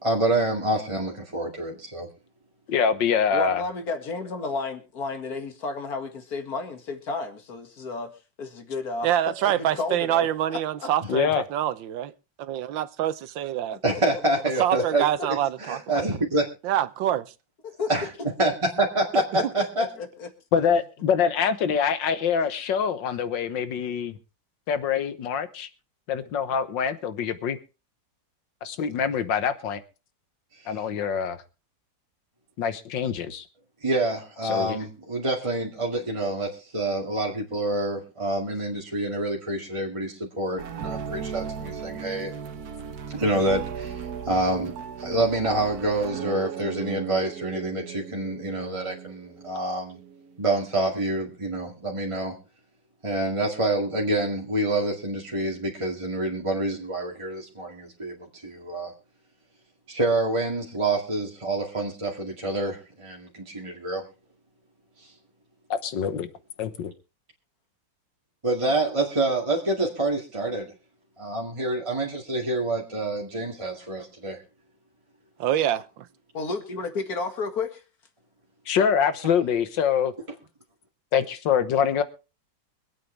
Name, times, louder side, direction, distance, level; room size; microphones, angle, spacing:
voice 1, 0.0-2.1 13.8-15.0 15.3-16.5 17.9-18.1 18.4-19.9 30.6-30.8 33.8-42.3 43.1-44.7 45.0-50.0 50.4-52.4 53.0-58.9 59.9-64.0 65.0-65.1 68.4-70.7 71.2-74.4, right 2 dB, 15° right, 2.1 m, -27 dB
voice 2, 2.7-3.6 11.1-11.4 20.5-24.2 24.7-25.7 26.1-27.6 28.6-29.8 30.7-31.4 32.6-33.5 34.4-34.8 65.7-66.3 66.6-66.9 78.7-80.1 81.1-82.0, left 7 dB, 80° left, 1.8 m, -25 dB
voice 3, 3.3-8.1 8.4-10.9 13.9-14.0 14.5-14.8 17.6-17.9 18.2-18.3 19.6-20.3 76.3-77.8, left 4 dB, 55° left, 2.4 m, -32 dB
voice 4, 9.0-12.1 12.4-13.8 14.6-16.0 16.6-17.3 75.4-76.1, right 11 dB, 85° right, 1.5 m, -26 dB
sound 1, 40.6-51.0, right 7 dB, 60° right, 1.4 m, -37 dB
25.0 x 8.5 x 3.3 m
omnidirectional pair, 2.0 m